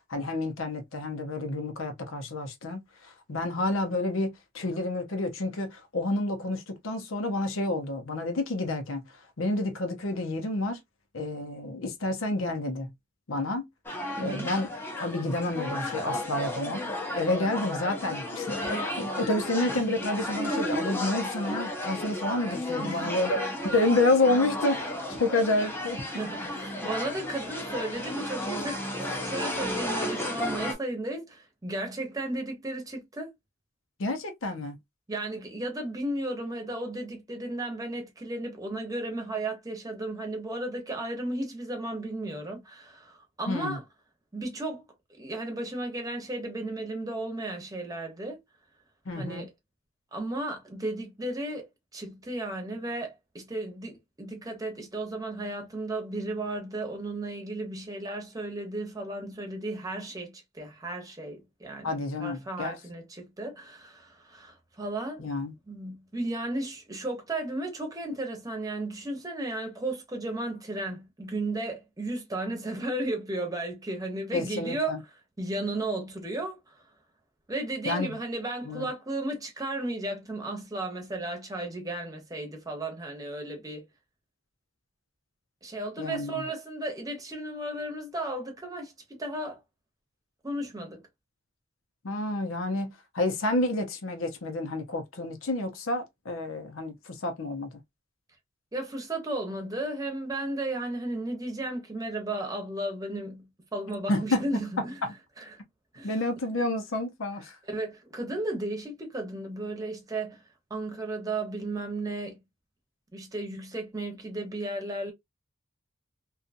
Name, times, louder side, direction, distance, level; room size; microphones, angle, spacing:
voice 1, 0.1-9.0 9.4-10.8 11.1-12.9 13.3-13.6 14.2-14.7 15.0-16.8 17.1-26.0 34.0-34.8 43.5-43.8 49.1-49.5 61.8-62.8 65.2-65.5 74.3-75.0 77.8-78.2 78.6-78.9 86.0-86.4 92.0-97.7 104.1-104.6 105.0-105.1 106.0-107.6, left 2 dB, 85° left, 0.7 m, -29 dB
sound 1, 13.9-30.7, left 1 dB, 10° left, 0.7 m, -33 dB
voice 2, 14.1-14.5 22.8-23.2 26.1-33.3 35.1-43.8 44.3-44.8 45.2-48.4 49.1-49.5 50.1-65.3 65.7-75.0 75.4-76.7 77.5-83.9 85.6-89.6 90.4-91.0 98.7-105.0 105.4-105.6 105.9-106.2 107.7-110.4 110.7-112.4 113.1-115.1, right 2 dB, 20° right, 0.9 m, -34 dB
2.6 x 2.4 x 2.5 m
head